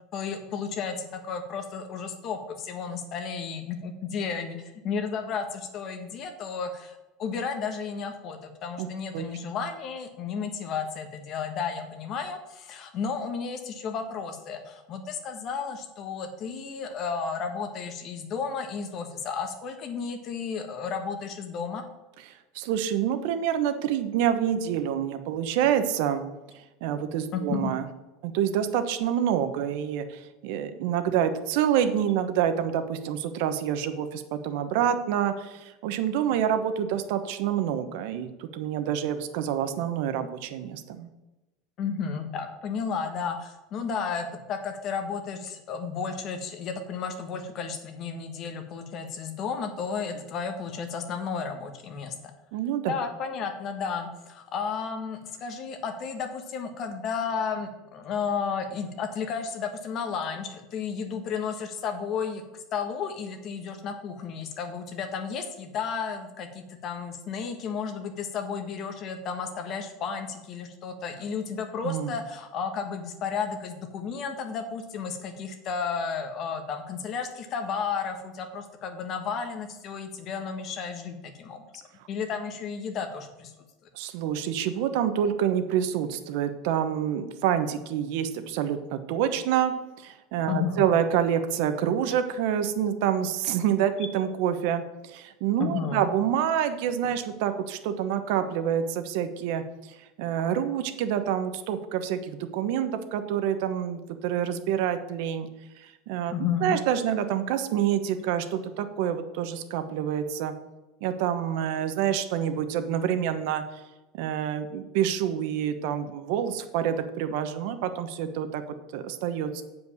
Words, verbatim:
получается такое просто уже стопка всего на столе, и где не разобраться, что и где, то убирать даже и неохота, потому что нету ни желания, ни мотивации это делать. Да, я понимаю. Но у меня есть еще вопросы. Вот ты сказала, что ты э, работаешь и из дома, и из офиса. А сколько дней ты работаешь из дома? Слушай, ну примерно три дня в неделю у меня получается э, вот из Мгм. дома. То есть достаточно много. И, э, иногда это целые дни, иногда я там, допустим, с утра съезжу в офис, потом обратно. В общем, дома я работаю достаточно много. И тут у меня даже, я бы сказала, основное рабочее место. Мгм. Так, поняла, да. Ну да, это так как ты работаешь э, больше, ч- я так понимаю, что большее количество дней в неделю получается из дома, то это твое, получается, основное рабочее место. Ну да. Так, понятно, да. Ам, скажи, а ты, допустим, когда а, и отвлекаешься, допустим, на ланч, ты еду приносишь с собой к столу или ты идешь на кухню есть? Как бы у тебя там есть еда, какие-то там снеки, может быть, ты с собой берешь и там оставляешь фантики или что-то? Или у тебя просто М. а, как бы беспорядок из документов, допустим, из каких-то а, там канцелярских товаров, у тебя просто как бы навалено все, и тебе оно мешает жить таким образом? Или там еще и еда тоже присутствует? Слушай, чего там только не присутствует. Там фантики есть абсолютно точно. э, Мгм. Целая коллекция кружек э, с, н- там, с недопитым кофе. Ну да, Мгм. бумаги, знаешь, вот так вот что-то накапливается, всякие э, ручки, да, там вот стопка всяких документов, которые там вот р- разбирать лень. Э, ну, знаешь, Мгм. даже иногда там косметика, что-то такое вот тоже скапливается. Я там, э, знаешь, что-нибудь одновременно э, пишу и там волосы в порядок привожу, ну и потом все это вот так вот э, остается.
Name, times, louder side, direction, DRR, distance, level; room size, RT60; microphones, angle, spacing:
voice 1, 0.1-21.8 27.3-27.7 41.8-52.3 52.9-62.4 62.7-81.6 82.1-83.5 90.5-90.9 94.0-94.1 95.6-96.1 106.3-106.8, left 6 dB, 35° left, 6 dB, 1.2 m, -33 dB
voice 2, 22.5-26.2 26.8-27.8 28.2-41.1 52.5-52.9 71.8-72.2 83.9-105.5 105.8-106.3 106.6-110.5 111.0-113.8 114.1-118.6 118.9-119.6, right 9 dB, 65° right, 9 dB, 0.9 m, -27 dB
8.0 x 5.1 x 7.0 m, 1.0 s
supercardioid pair, 165°, 0 cm